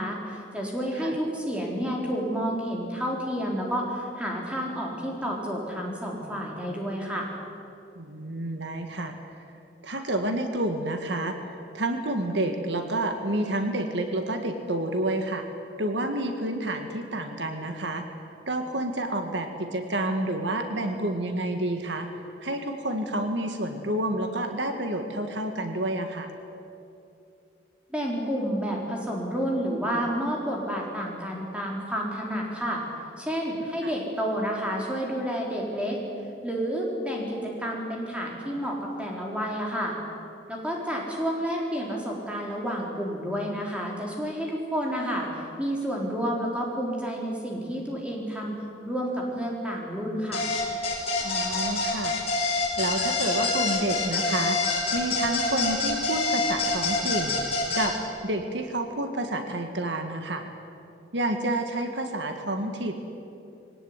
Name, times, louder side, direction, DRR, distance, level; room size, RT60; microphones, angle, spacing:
voice 1, 0.0-7.3 27.9-32.8 33.2-36.0 36.4-39.9 40.5-48.6 48.8-50.5, equal, 5° right, -2 dB, 4.0 m, -30 dB
voice 2, 8.0-9.1 9.8-15.5 15.8-18.1 18.5-22.1 22.4-26.3 33.8-33.9 51.2-52.2 52.8-54.6 54.9-57.4 57.7-58.0 58.2-60.4 61.1-62.9, right 1 dB, 70° right, 6 dB, 1.8 m, -29 dB
sound 1, 50.3-57.9, left 3 dB, 30° left, 6.1 m, -26 dB
22.0 x 17.5 x 9.7 m, 2.7 s
head